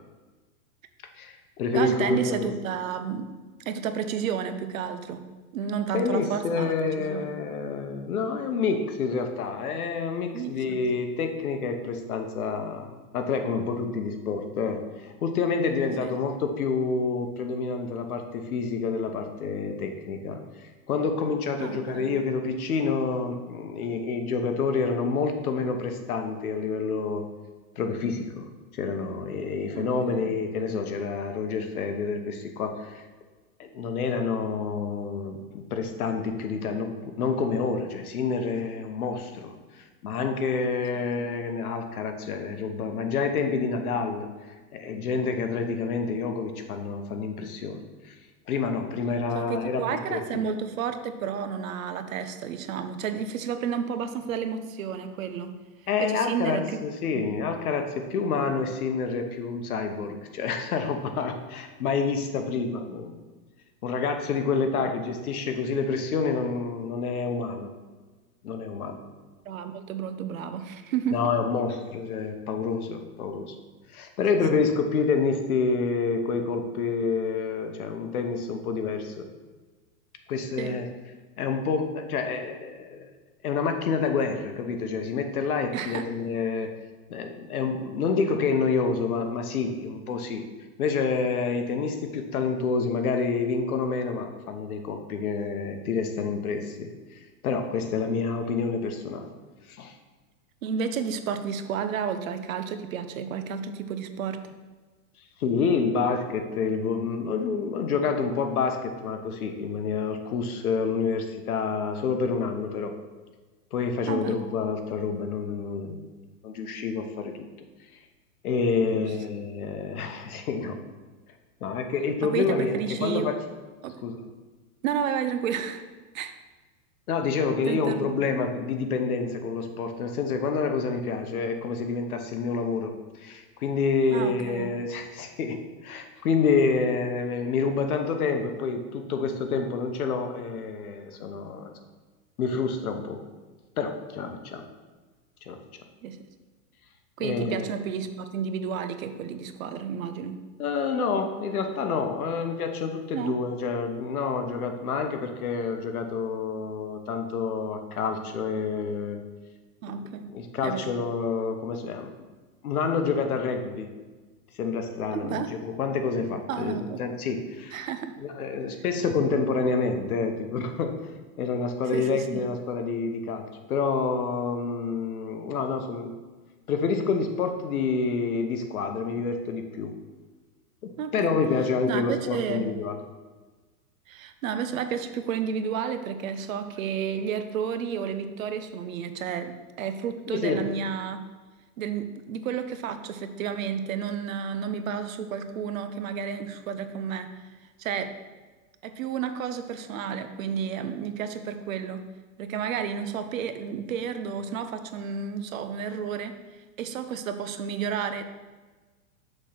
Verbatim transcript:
Dal Preferisco tennis è quello. tutta, è tutta precisione più che altro, non tanto la Tennis, forza ma la precisione. eh, no, è un mix in realtà, è un mix Mix? di tecnica e prestanza atleta, come un po' tutti gli sport. eh. Ultimamente è Sì. diventato molto più predominante la parte fisica della parte tecnica. Quando ho cominciato a Ah, ok. giocare io, che ero piccino, i, i giocatori erano molto meno prestanti a livello proprio fisico. C'erano i, i fenomeni, che ne so, c'era Roger Federer, questi qua non erano prestanti più di tanto, non, non come ora, cioè Sinner è un mostro, ma anche Alcaraz, cioè, roba- ma già ai tempi di Nadal, è gente che atleticamente Djokovic fanno, fanno impressione. Prima no, prima So che era, era tipo più Alcaraz è tecnico. molto forte, però non ha la testa, diciamo. Cioè, gli faceva prendere un po' abbastanza dall'emozione, quello. Eh, Invece Sinner è Alcaraz, più... sì, Alcaraz è più umano e Sinner è più un cyborg, cioè una roba mai vista prima. Un ragazzo di quell'età che gestisce così le pressioni non, non è umano, non è umano. però è molto, molto bravo. No, è un mostro, cioè, è pauroso, pauroso. Però io Sì, sì. preferisco più i tennisti coi colpi, cioè un tennis un po' diverso. Questo Sì. è, è un po', cioè, è, è una macchina da guerra, capito? Cioè, si mette là e tiene, eh, è un- non dico che è noioso, ma, ma sì, un po' sì. Invece i tennisti più talentuosi magari vincono meno, ma fanno dei colpi che ti restano impressi. Però questa è la mia opinione personale. Invece di sport di squadra, oltre al calcio, ti piace qualche altro tipo di sport? Sì, il basket, il vo- ho, ho giocato un po' a basket, ma così, in maniera al C U S all'università, solo per un anno però. Poi facevo Vabbè. troppa altra roba, non, non- non riuscivo a fare tutto. E sì, no. No, è che il Ma quindi te problema è che quando preferisci... faccio... Scusa. No, no, vai, vai, tranquillo. No, dicevo che Ti ho io ho un interrotto. problema di dipendenza con lo sport, nel senso che quando una cosa mi piace è come se diventasse il mio lavoro. Quindi, Ah, ok. eh, sì, quindi eh, mi ruba tanto tempo e poi tutto questo tempo non ce l'ho e sono, insomma, mi frustra un po'. Però ce la facciamo, ce la facciamo. Sì, sì, sì. Quindi ti piacciono più gli sport individuali che quelli di squadra, immagino. Eh, no, in realtà no, eh, mi piacciono tutte e No? due, cioè, no, ho giocato, ma anche perché ho giocato tanto a calcio e Ah, ok. il Eh beh. calcio, lo- come si chiama? Un anno ho giocato a rugby, ti sembra strano, Vabbè. dicevo, quante cose hai fatto? Ah, no, no. Eh, Sì, eh, spesso contemporaneamente, eh, tipo, era una squadra Sì, di sì, rugby e una sì. squadra di, di calcio, però mm, no, no, son- preferisco gli sport di, di squadra, mi diverto di più, Ok. però mi piace No, anche lo sport invece... individuale. No, invece a me piace più quello individuale perché so che gli errori o le vittorie sono mie, cioè è Sì, frutto della sì, mia, del- di quello che faccio effettivamente, non, non mi baso su qualcuno che magari è in squadra con me, cioè è più una cosa personale, quindi eh, mi piace per quello, perché magari non so, pe- perdo, o se no faccio un, non so, un errore e so che cosa posso migliorare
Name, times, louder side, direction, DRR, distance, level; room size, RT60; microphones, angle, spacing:
voice 1, 1.2-2.5 5.9-27.2 27.8-33.0 33.6-48.2 48.5-49.8 50.1-50.4 55.9-63.1 63.8-67.7 68.4-69.0 71.1-73.6 73.9-79.3 80.3-80.9 81.4-83.1 83.4-86.7 87.1-90.4 90.8-99.3 99.7-99.9 105.4-112.9 113.7-116.0 116.4-117.4 118.4-120.8 121.6-123.4 124.0-124.2 127.1-141.7 142.4-143.2 143.8-144.7 145.5-145.6 147.2-147.7 150.6-159.2 159.9-160.1 160.3-162.1 162.6-163.9 164.6-167.8 168.2-171.0 171.4-176.1 176.7-179.9 180.8-183.0 190.3-190.7, left 5 dB, 80° left, 6 dB, 1.0 m, -28 dB
voice 2, 1.7-3.4 3.7-5.2 5.5-7.3 10.3-10.8 16.0-16.1 21.6-22.1 29.7-30.3 49.3-55.5 56.0-56.6 57.1-57.3 64.8-65.0 69.5-71.3 74.5-74.6 80.6-80.8 85.7-86.1 91.7-91.8 100.6-104.4 114.1-114.4 118.9-119.0 122.2-123.3 123.8-124.0 124.8-125.8 126.1-126.3 127.7-128.1 134.1-134.7 146.0-146.2 147.2-150.4 153.1-153.4 159.8-160.3 160.6-160.8 165.1-165.5 166.5-167.0 167.7-168.1 171.9-172.4 181.0-181.3 181.9-182.7 184.1-191.2 191.8-197.3 197.8-198.1 198.8-202.0 202.4-206.3 206.8-208.2, right 7 dB, 65° right, 9 dB, 0.7 m, -31 dB
6.3 x 3.3 x 5.8 m, 1.3 s
supercardioid pair, 160°, 43 cm